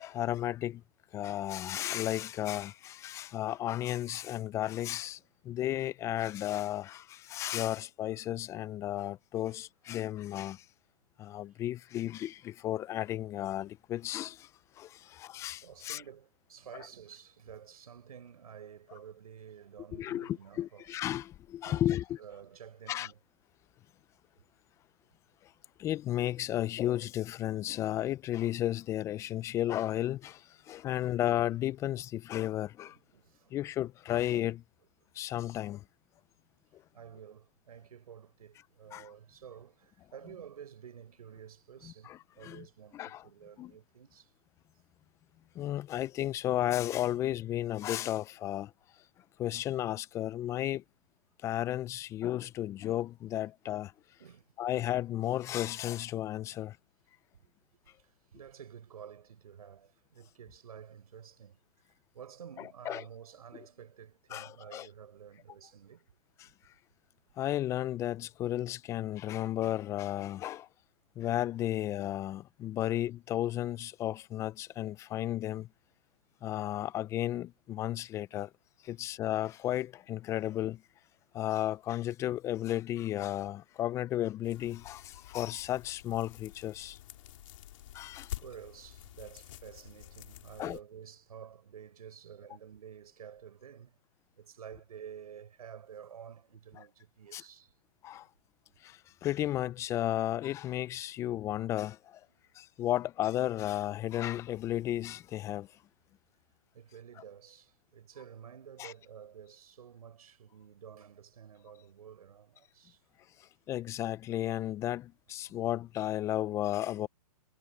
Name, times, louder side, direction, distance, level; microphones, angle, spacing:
voice 1, 0.0-0.8 1.1-5.2 5.4-10.6 11.2-14.5 14.8-16.0 19.9-22.2 22.9-23.1 25.8-33.0 33.5-34.6 35.1-35.8 36.7-36.8 38.9-39.1 42.1-42.7 42.9-43.3 43.6-43.7 45.6-48.7 49.4-50.8 51.4-53.9 54.6-56.8 62.9-63.0 64.3-64.9 66.4-66.5 67.4-70.7 71.2-75.7 76.4-78.5 78.8-80.8 81.3-87.0 87.9-88.3 90.6-90.8 96.8-96.9 97.3-97.4 98.0-98.3 98.8-102.2 102.6-105.7 108.8-108.9 113.4-117.1, left 13 dB, 15° left, 0.4 m, -33 dB
voice 2, 15.6-20.9 21.6-21.8 22.2-23.2 24.4-24.5 30.8-30.9 32.9-33.6 36.9-44.3 44.8-44.9 54.2-54.5 56.5-56.6 57.3-57.5 57.8-61.6 62.1-66.1 72.8-72.9 88.2-94.0 94.4-97.7 102.8-102.9 106.3-106.4 106.7-113.0, right 8 dB, 75° right, 5.5 m, -51 dB
sound 1, 84.4-90.8, left 13 dB, 55° left, 3.5 m, -48 dB
hypercardioid pair, 140°, 19 cm